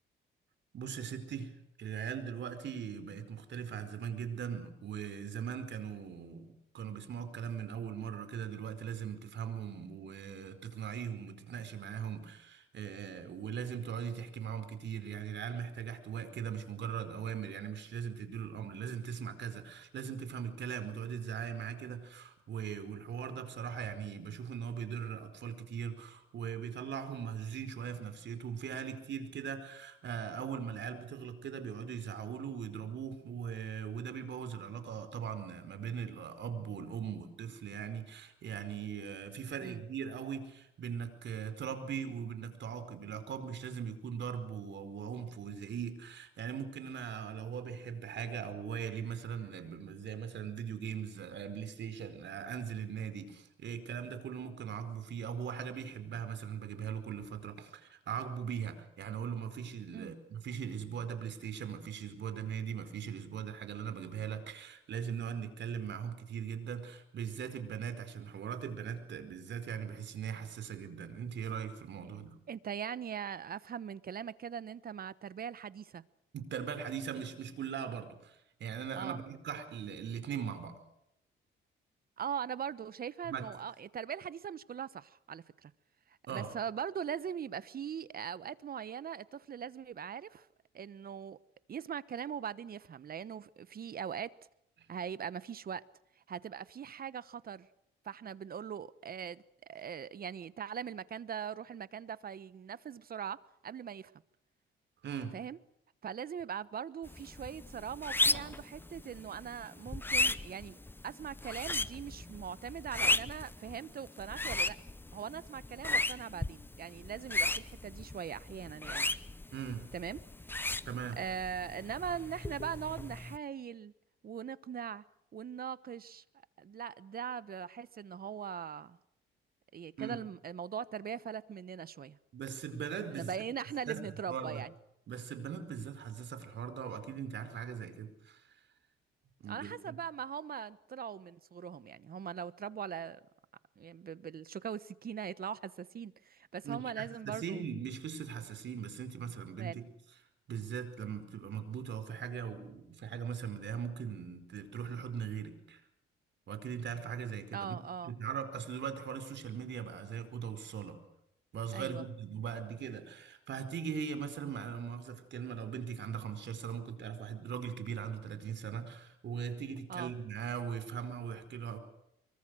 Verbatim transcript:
بص يا ستي، العيال دلوقتي بقت مختلفة عن زمان جدا. وزمان كانوا كانوا بيسمعوا الكلام من أول مرة كده. دلوقتي لازم تفهمهم وتقنعيهم وتتناقشي معاهم. آه، ولازم تقعدي تحكي معاهم كتير. يعني العيال محتاجة احتواء كده، مش مجرد أوامر. يعني مش لازم تديله الأمر، لازم تسمع كذا، لازم تفهم الكلام وتقعدي تزعقي معاه كده. و- والحوار ده بصراحة يعني بشوف إن هو بيضر أطفال كتير، وبيطلعهم مهزوزين شوية في نفسيتهم. في أهالي كتير كده آه، اول ما العيال بتغلط كده بيقعدوا يزعقوا له ويضربوه، و- وده بيبوظ العلاقه طبعا ما بين الاب والام والطفل. يعني يعني آه، في فرق مم. كبير قوي بين انك آه، تربي وبانك تعاقب. العقاب مش لازم يكون ضرب و- وعنف وزعيق. يعني ممكن انا لو هو بيحب حاجه او هو ليه مثلا زي مثلا فيديو جيمز، آه، بلاي ستيشن، آه، انزل النادي. إيه الكلام ده كله ممكن اعاقبه فيه، او هو حاجه بيحبها مثلا بجيبها له كل فتره اعاقبه بيها. يعني اقول له ما فيش ال... مم. ما فيش الاسبوع ده بلاي ستيشن، ما فيش الاسبوع ده نادي، ما فيش الاسبوع ده الحاجه اللي انا بجيبها لك. لازم نقعد نتكلم معاهم كتير جدا، بالذات البنات، عشان حوارات البنات بالذات يعني بحس ان هي حساسه جدا. انت ايه رايك في الموضوع ده؟ انت يعني افهم من كلامك كده ان انت مع التربية الحديثة. التربيه الحديثه مش مش كلها برضو. يعني انا انا اه برجح الاثنين مع بعض. اه انا برضو شايفة انه بس آه، التربية الحديثة مش كلها صح على فكرة. بس اه برضو لازم يبقى في اوقات معينة الطفل لازم يبقى عارف انه يسمع الكلام وبعدين يفهم، لانه في اوقات هيبقى مفيش وقت، هتبقى في حاجة خطر، فاحنا بنقول له آه آه يعني تعالى من المكان ده، روح المكان ده، فينفذ بسرعة قبل ما يفهم. امم فاهم؟ فلازم يبقى برضو في شوية صرامة، وفي عنده حتة انه انا ممكن يعني اسمع الكلام، دي مش معتمدة على ان انا فهمت واقتنعت ولا لا. هو انا اسمع الكلام واقتنع بعدين، يعني لازم يبقى في الحتة دي شوية احيانا يعني. امم تمام. تمام. آه انما ان احنا بقى نقعد نحايل ونقنع ونناقش، لا ده بحس ان هو كده الم- امم الموضوع التربية فلت مننا شوية. بس البنات بالذات بقينا احنا اللي حساسه في الحوار بنتربى يعني. ده. بس البنات بالذات حساسه في الحوار ده، واكيد انت عارفه حاجه زي كده. على حسب بقى ما هم طلعوا من صغرهم، يعني هم لو اتربوا على يعني ب- بالشوكة والسكينة هيطلعوا حساسين. بس هم مش لازم برضو. حساسين، مش قصة حساسين، بس انت مثلا مال. بنتك بالذات لما بتبقى مكبوتة او في حاجة، وفي حاجة مثلا مضايقاها، ممكن ت- تروح لحضن غيرك. واكيد انت عارف حاجة زي كده. اه ممكن اه تتعرف، اصل دلوقتي حوار السوشيال ميديا بقى زي الأوضة والصالة، بقى صغير ايوه جدا وبقى قد كده. فهتيجي هي مثلا، مع لا مؤاخذة في الكلمة، لو بنتك عندها خمستاشر سنة ممكن تعرف واحد راجل كبير عنده تلاتين سنة، وتيجي تتكلم اه معاه ويفهمها ويحكي لها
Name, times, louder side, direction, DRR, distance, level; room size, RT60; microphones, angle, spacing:
voice 1, 0.7-72.4 76.3-80.7 83.3-83.5 86.3-86.5 105.0-105.3 119.5-119.9 120.8-121.2 130.0-130.2 132.3-133.3 133.9-134.0 134.3-134.6 135.1-138.4 139.4-140.0 146.6-149.8 150.5-155.8 156.5-157.8 158.0-161.0 161.5-171.8, right 7 dB, 65° right, 9 dB, 4.8 m, -40 dB
voice 2, 72.5-76.0 79.0-79.2 82.2-85.7 86.3-90.5 90.7-91.4 91.7-94.3 94.9-95.8 96.3-97.7 98.0-99.4 99.7-103.4 103.6-104.1 105.3-105.6 106.0-110.8 111.0-114.8 115.1-119.1 119.9-120.2 121.2-123.9 124.2-125.0 125.3-126.2 126.6-129.0 129.7-132.2 133.1-134.7 139.5-143.2 143.8-147.6 149.5-149.8 157.5-158.1 161.7-162.1 169.9-170.1, right 8 dB, 50° right, 17 dB, 1.1 m, -41 dB
sound 1, 107.1-123.4, left 2 dB, 10° left, 0.9 m, -36 dB
25.0 x 23.5 x 6.4 m, 0.79 s
cardioid pair, 90°, 20 cm